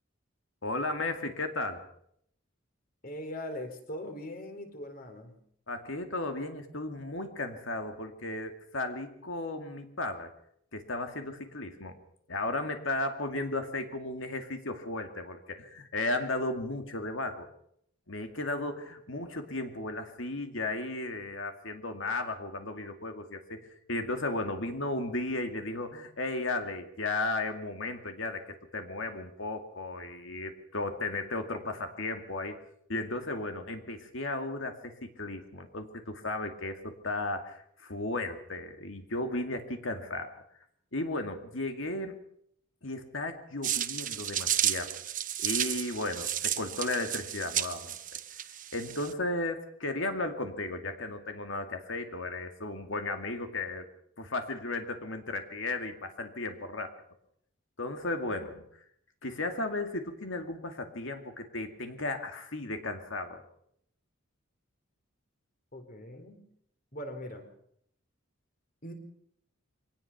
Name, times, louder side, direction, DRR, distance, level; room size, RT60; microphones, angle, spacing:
voice 1, 0.6-1.8 5.7-10.3 10.7-12.0 12.3-17.5 18.1-32.6 32.9-40.4 40.9-42.2 42.8-45.0 45.4-48.0 48.7-53.9 54.2-56.9 57.8-58.8 59.2-63.4, left 2 dB, 65° left, 6 dB, 2.3 m, -35 dB
voice 2, 3.0-5.4 65.7-66.5 66.9-67.5 68.8-68.9, left 1 dB, 45° left, 6 dB, 3.9 m, -41 dB
sound 1, 43.6-49.1, right 11 dB, 40° right, 1.0 m, -32 dB
24.0 x 19.0 x 6.0 m, 0.70 s
head